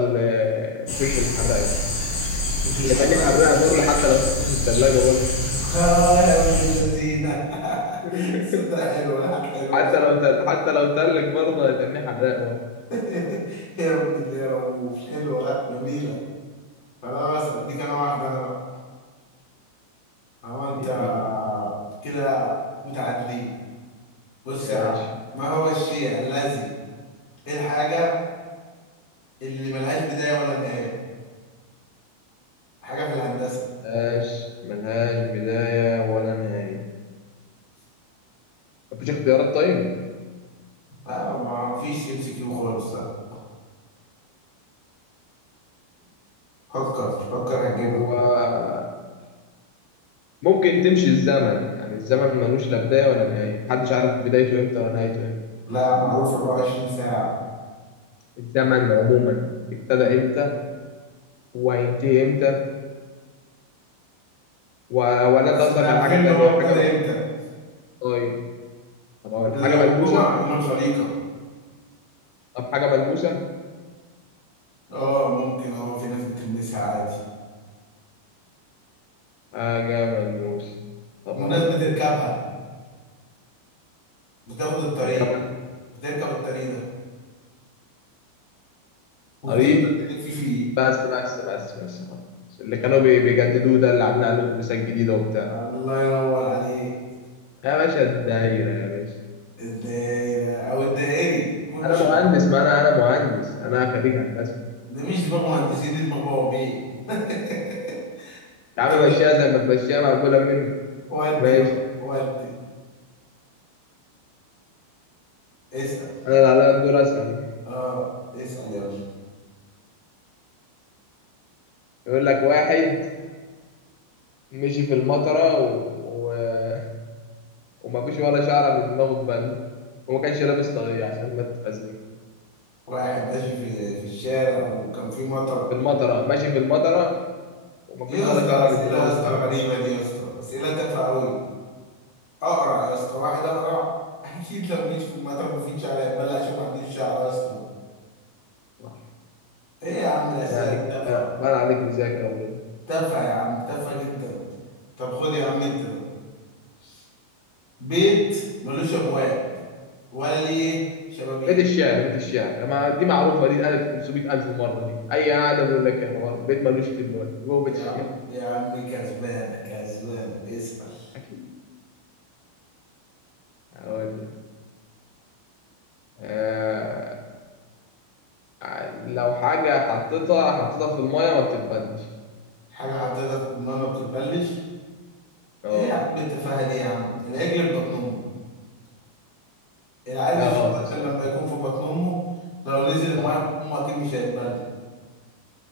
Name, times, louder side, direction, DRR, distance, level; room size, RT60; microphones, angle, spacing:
voice 1, 0.0-1.9 2.3-2.4 2.9-5.3 8.1-8.7 9.7-12.6 20.8-21.2 24.6-25.1 33.8-36.8 38.9-40.0 47.8-48.9 50.4-55.4 58.4-60.6 61.5-62.7 64.9-66.9 68.0-68.4 69.2-70.3 72.6-73.5 79.5-80.7 81.3-81.7 85.2-85.4 89.5-90.1 90.8-92.2 92.6-95.6 97.6-99.2 101.8-104.5 108.8-110.8 111.4-111.7 116.3-117.5 122.1-123.1 124.5-126.9 127.8-129.6 130.1-132.0 135.7-137.2 137.9-139.4 148.8-149.0 150.5-150.8 151.0-152.6 161.5-168.1 171.1-171.5 173.8-174.3 176.2-177.2 178.6-182.1 185.6-186.0 190.3-191.3 193.2-193.4, left 6 dB, 85° left, 3 dB, 3.2 m, -21 dB
sound 1, 0.9-6.8, left 1 dB, 55° left, 2.8 m, -24 dB
voice 2, 2.6-3.3 5.6-9.8 12.9-16.2 17.0-18.5 20.4-21.8 22.0-22.6 22.8-23.5 24.4-24.9 25.3-26.7 27.5-28.1 29.4-30.9 32.8-33.6 41.0-43.0 43.3-43.4 46.7-48.0 55.7-57.3 60.0-60.1 65.5-67.2 69.4-71.1 74.9-77.2 81.3-82.3 84.5-85.2 86.0-86.8 89.4-89.8 90.1-90.7 95.5-96.9 99.6-102.1 104.9-106.8 107.1-107.9 108.2-108.4 108.9-109.2 111.1-111.7 112.0-112.5 115.7-116.1 117.7-118.0 118.3-119.0 132.9-135.7 138.1-141.4 142.4-143.9 144.2-147.6 149.8-151.3 152.9-154.4 155.0-156.0 156.8-156.9 157.8-159.4 160.1-160.8 161.1-161.6 167.7-170.7 171.0-171.1 182.7-184.6 185.7-188.2 190.1-192.2 192.6-194.6, equal, 25° left, -7 dB, 3.5 m, -25 dB
13.0 x 10.5 x 2.8 m, 1.4 s
omnidirectional pair, 5.5 m